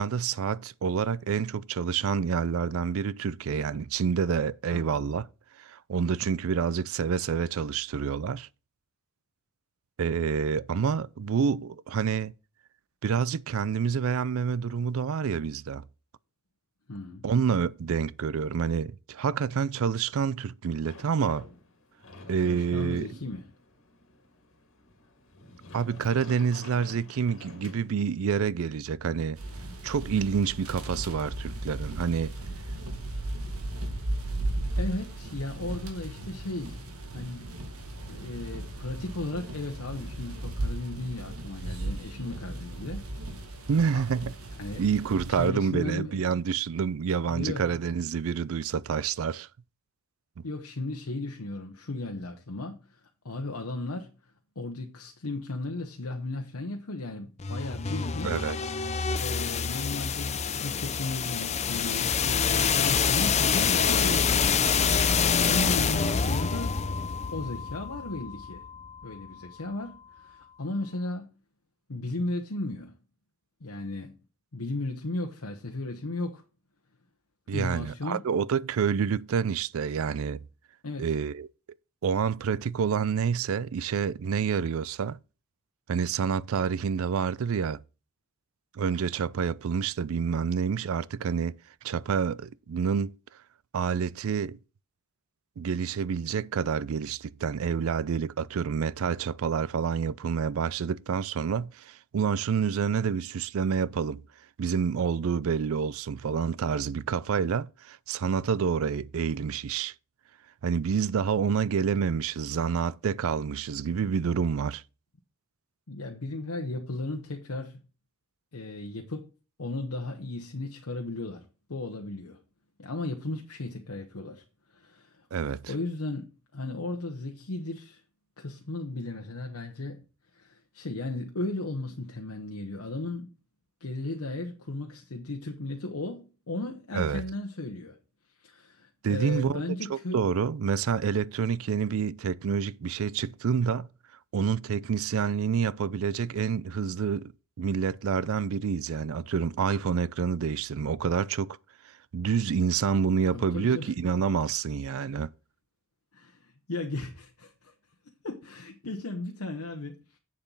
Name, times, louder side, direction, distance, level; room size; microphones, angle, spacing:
voice 1, 0.0-5.3 5.6-8.5 10.0-12.3 13.0-15.8 17.2-21.5 22.3-23.2 25.7-29.4 29.8-32.3 43.7-44.3 44.8-49.5 58.2-58.6 77.5-80.5 81.0-81.5 82.0-85.2 85.9-87.8 88.7-91.5 91.8-93.2 93.7-94.6 95.6-104.2 104.6-109.9 110.6-114.8 125.3-125.7 136.9-137.2 139.0-139.6 139.9-143.9 144.3-147.3 147.6-151.6 152.1-155.3, right 6 dB, 70° right, 0.4 m, -28 dB
voice 2, 4.7-5.1 16.9-17.2 22.4-23.5 34.8-36.8 37.1-37.6 38.1-43.4 43.9-44.0 44.6-44.8 45.3-46.2 47.2-47.6 50.4-54.1 54.6-58.5 59.2-64.7 65.0-66.8 67.3-68.6 69.0-71.3 71.9-72.9 73.6-74.2 74.5-76.4 77.5-78.2 80.8-81.1 115.9-117.8 118.5-119.3 119.6-122.4 122.8-124.4 124.7-125.3 125.7-126.2 126.5-128.0 128.4-130.0 130.3-133.3 133.8-138.0 138.4-140.2 153.3-153.9 156.1-157.7 158.2-160.2, left 2 dB, 90° left, 1.0 m, -35 dB
Sliding door, 20.9-28.3, left 2 dB, 60° left, 2.1 m, -49 dB
sound 1, 29.4-45.5, right 1 dB, 85° right, 2.1 m, -36 dB
sound 2, 57.4-69.3, left 6 dB, 30° left, 0.6 m, -26 dB
7.7 x 7.0 x 3.9 m
head